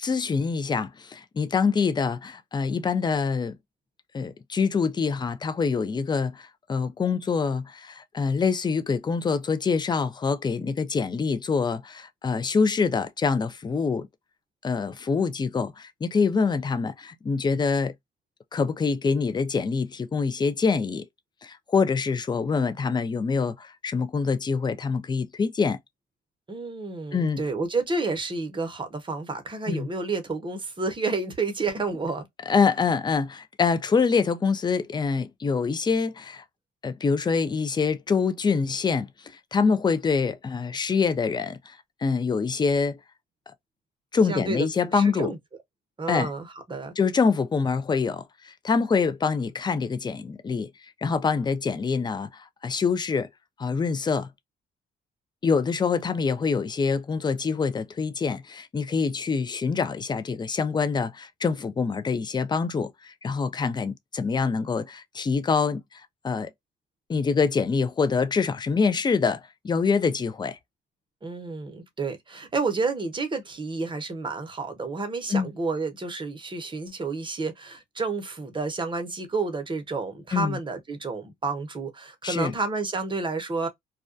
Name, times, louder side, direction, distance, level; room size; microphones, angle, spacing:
voice 1, 0.0-3.5 4.1-14.1 14.6-17.9 18.5-21.1 21.4-25.8 27.1-27.4 29.7-29.9 32.5-36.4 36.8-43.0 44.1-45.3 46.1-46.3 47.0-50.7 51.0-53.3 53.6-54.3 55.4-66.5 67.1-70.6 75.3-75.5 80.3-80.6 82.2-82.5, left 5 dB, 20° left, 0.4 m, -25 dB
voice 2, 26.5-32.3 44.3-45.4 46.0-46.9 71.2-83.7, right 3 dB, 25° right, 0.8 m, -30 dB
2.3 x 2.2 x 2.4 m
cardioid pair, 90°, 20 cm